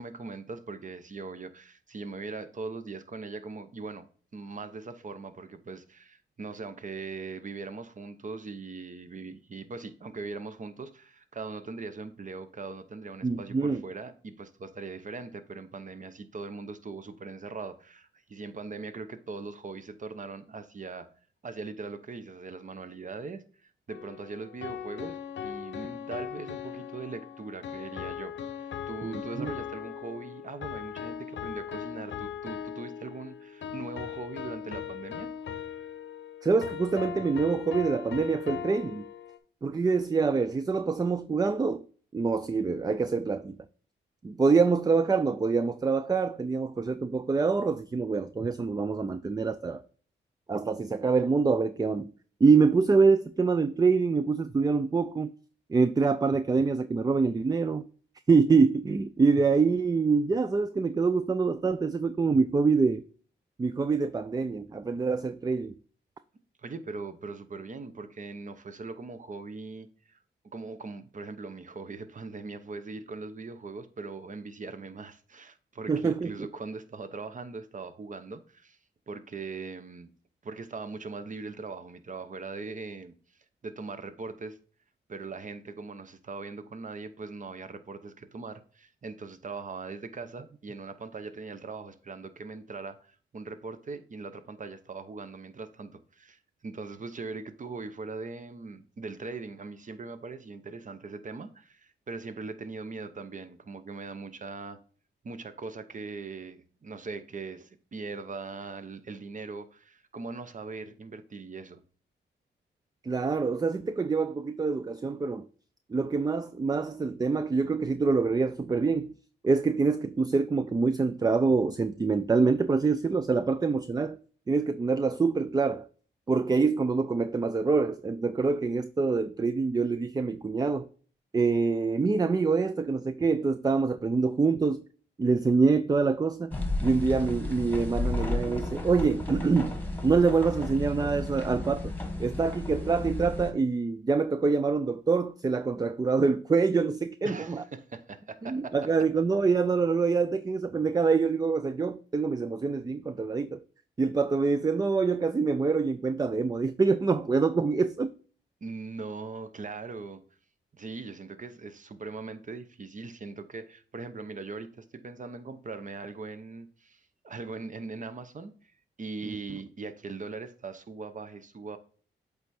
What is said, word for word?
me comentas, porque sí, obvio, si yo me viera todos los días con ella como, y bueno, más de esa forma, porque pues, no sé, aunque viviéramos juntos y, vivi- y pues sí, aunque viviéramos juntos, cada uno tendría su empleo, cada uno tendría un espacio por Ujú. fuera y pues todo estaría diferente, pero en pandemia sí todo el mundo estuvo súper encerrado. Y sí, en pandemia creo que todos los hobbies se tornaron hacia, hacia literal lo que dices, hacia las manualidades, de pronto hacia los videojuegos y mm, tal vez un poquito de lectura, creería yo. ¿Tú, tú Ujú. desarrollaste algún hobby? Ah, bueno, hay mucha gente que aprendió a cocinar. ¿Tú, tú, tú tuviste algún nuevo hobby durante la pandemia? Sabes que justamente mi nuevo hobby de la pandemia fue el trading. Porque yo decía, a ver, si solo pasamos jugando, no sirve, hay que hacer platita. Podíamos trabajar, no podíamos trabajar, teníamos por cierto un poco de ahorros, dijimos, bueno, con eso nos vamos a mantener hasta, hasta si se acaba el mundo, a ver qué onda. Y me puse a ver este tema del trading, me puse a estudiar un poco, entré a par de academias a que me roben el dinero, y, y de ahí ya, sabes que me quedó gustando bastante, ese fue como mi hobby de, mi hobby de pandemia, aprender a hacer trading. Oye, pero, pero súper bien, porque no fue solo como un hobby, como, como por ejemplo mi hobby de pandemia fue seguir con los videojuegos, pero enviciarme más, porque incluso cuando estaba trabajando estaba jugando, porque, mm, porque estaba mucho más libre el trabajo. Mi trabajo era de, de tomar reportes, pero la gente como no se estaba viendo con nadie, pues no había reportes que tomar. Entonces trabajaba desde casa y en una pantalla tenía el trabajo esperando que me entrara un reporte y en la otra pantalla estaba jugando mientras tanto. Entonces, pues chévere que tu hobby fuera de, mm, del trading. A mí siempre me ha parecido interesante ese tema, pero siempre le he tenido miedo también, como que me da mucha, mucha cosa que, no sé, que se pierda el, el dinero, como no saber invertir y eso. Claro, o sea, sí te conlleva un poquito de educación, pero lo que más, más es el tema, que yo creo que sí tú lo lograrías súper bien, es que tienes que tú ser como que muy centrado sentimentalmente, por así decirlo, o sea, la parte emocional, tienes que tenerla súper clara, porque ahí es cuando uno comete más errores. Eh, Recuerdo que en esto del trading yo le dije a mi cuñado, eh, mira amigo, esto, que no sé qué, entonces estábamos aprendiendo juntos, le enseñé toda la cosa, y un día mi, mi hermano me llama y me dice, oye, no le vuelvas a enseñar nada de eso al pato. Está aquí que trata y trata y ya me tocó llamar a un doctor, se le ha contracturado el cuello, no sé qué nomás. Acá digo, no, ya no, no, no, ya dejen esa pendejada. Y yo digo, o sea, yo tengo mis emociones bien controladitas. Y el pato me dice, no, yo casi me muero y en cuenta demo. Digo, yo no puedo con eso. No, claro. Sí, yo siento que es, es supremamente difícil. Siento que, por ejemplo, mira, yo ahorita estoy pensando en comprarme algo en, algo en, en, en Amazon Ujú. y, y aquí el dólar está suba, baje, suba.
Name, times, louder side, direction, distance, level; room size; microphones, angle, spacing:
voice 1, 0.0-21.1 21.4-35.3 66.6-70.2 70.5-78.8 79.1-80.1 80.4-83.1 83.6-84.6 85.1-104.8 105.2-111.8 147.2-148.7 158.6-160.2 160.7-168.5 169.0-171.8, right 4 dB, 40° right, 0.8 m, -40 dB
voice 2, 13.2-13.8 29.0-29.5 36.4-39.0 39.6-41.9 42.1-43.6 44.2-49.8 50.5-52.1 52.4-55.3 55.7-57.9 58.3-63.0 63.6-65.7 75.9-76.5 113.0-115.5 115.9-119.1 119.4-124.2 124.5-125.9 126.3-130.9 131.3-134.8 135.2-136.5 136.8-139.8 140.0-141.9 142.2-147.6 148.4-153.6 154.0-158.1 169.2-169.4, right 4 dB, 20° right, 0.4 m, -25 dB
sound 1, 23.9-39.4, left 8 dB, 70° left, 0.8 m, -39 dB
sound 2, 136.5-143.5, left 2 dB, 10° left, 1.4 m, -33 dB
8.0 x 3.4 x 4.2 m
cardioid pair, 70°, 20 cm